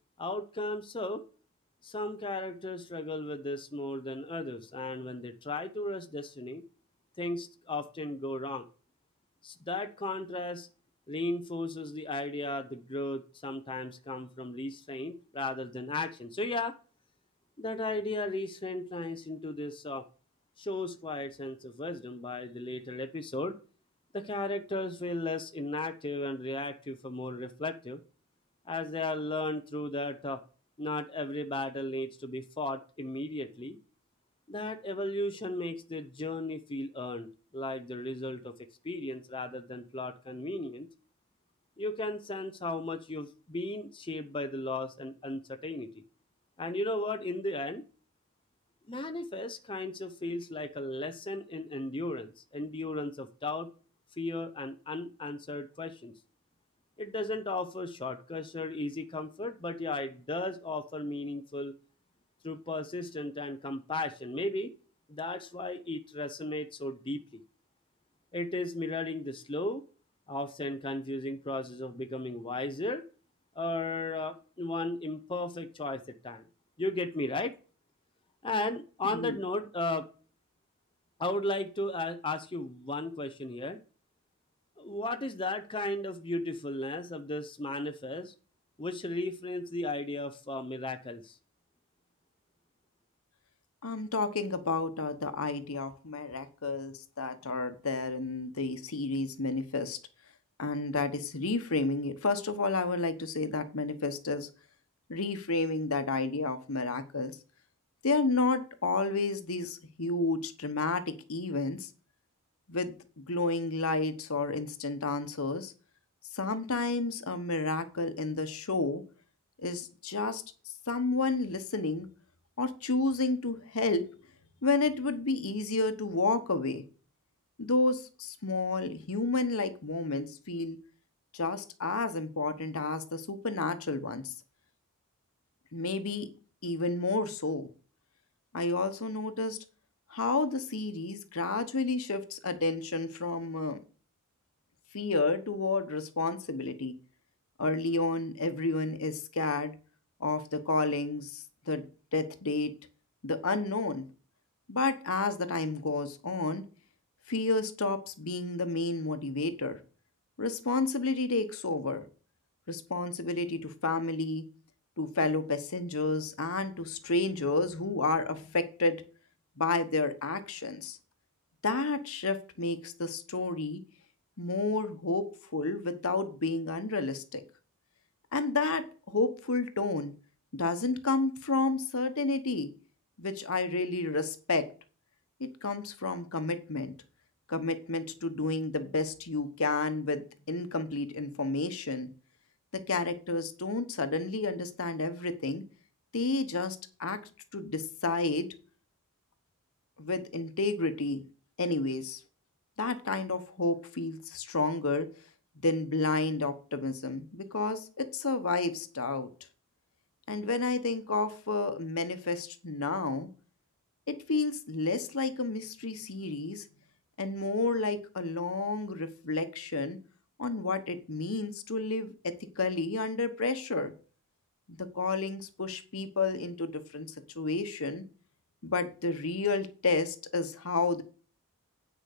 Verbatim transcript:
outcomes. So, some characters struggle with this more than others, and when they try to rush destiny, things often go wrong. So that contrast reinforces the idea the growth sometimes comes from restraint rather than action. So, yeah, that idea restraint ties into this uh, show's quiet sense of wisdom. By the later episode, the characters feel less inactive and reactive for more reflective, as they are learned through that uh, not every battle needs to be fought immediately. That evolution makes the journey feel earned, like the result of experience rather than plot convenience. You can sense how much you've been shaped by the loss and uncertainty. And you know what? In the end, Manifest kinds of feels like a lesson in endurance, endurance of doubt, fear, and unanswered questions. It doesn't offer shortcuts or easy comfort, but yeah, it does offer meaningful through persistence and compassion. Maybe that's why it resonates so deeply. It is mirroring the slow, often confusing process of becoming wiser or uh, one imperfect choice at time. You get me, right? And on that Mm, note, uh, I would like to a- ask you one question here. What is that kind of beautifulness of this manifest which reframes the idea of uh, miracles? I'm talking about uh, the idea of miracles that are there in the series Manifest, and that is reframing it. First of all, I would like to say that Manifest is reframing that idea of miracles. They are not always these huge dramatic events with glowing lights or instant answers. Sometimes a miracle in the show is just someone listening or choosing to help when it would be easier to walk away. Those small human like moments feel just as important as the supernatural ones, maybe even more so. I also noticed how the series gradually shifts attention from uh, fear toward responsibility. Early on, everyone is scared of the callings, the death date, the unknown. But as the time goes on, fear stops being the main motivator. Responsibility takes over. Responsibility to family, to fellow passengers, and to strangers who are affected by their actions. That shift makes the story more hopeful without being unrealistic. And that hopeful tone doesn't come from certainty, which I really respect. It comes from commitment commitment to doing the best you can with incomplete information. The characters don't suddenly understand everything, they just act to decide with integrity, anyways. That kind of hope feels stronger than blind optimism because it survives doubt. And when I think of uh, Manifest now, it feels less like a mystery series and more like a long reflection on what it means to live ethically under pressure. The callings push people into different situations, but the real test is how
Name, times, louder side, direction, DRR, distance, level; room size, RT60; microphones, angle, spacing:
voice 1, 0.2-1.2 1.8-6.6 7.2-8.7 9.4-10.7 11.1-16.7 17.6-20.0 20.6-23.5 24.1-28.0 28.7-30.4 30.8-33.8 34.5-38.5 38.8-40.9 41.8-46.0 46.6-47.8 48.9-53.7 54.2-56.1 57.0-61.7 62.4-64.7 65.1-67.2 68.3-69.8 70.3-73.0 73.6-76.5 76.8-77.5 78.4-80.1 81.2-83.8 84.8-88.3 88.8-91.4, left 2 dB, 25° left, 7 dB, 0.7 m, -35 dB
voice 2, 79.0-79.4 93.8-100.0 100.6-104.5 105.1-107.4 108.0-111.9 112.7-115.7 116.3-119.0 119.6-120.4 120.9-122.1 122.6-124.1 124.6-126.8 127.6-130.8 131.3-134.3 135.7-136.3 136.6-137.7 138.5-139.6 140.1-143.8 144.9-146.9 147.6-149.7 150.2-151.8 152.1-152.7 153.2-154.1 154.7-156.6 157.3-159.8 160.4-162.0 162.7-164.4 165.0-169.0 169.6-171.0 171.6-173.8 174.4-175.3 175.5-177.4 178.3-180.1 180.5-182.7 183.2-184.7 185.4-186.9 187.5-192.1 192.7-195.6 196.1-197.2 197.5-198.5 200.0-201.2 201.6-202.2 202.8-205.1 205.6-209.3 210.3-213.3 214.1-216.6 217.2-220.0 220.4-223.9 224.7-227.1 227.3-228.0 228.6-231.0, left 3 dB, 75° left, 10 dB, 1.2 m, -31 dB
9.4 x 5.0 x 6.6 m, 0.37 s
head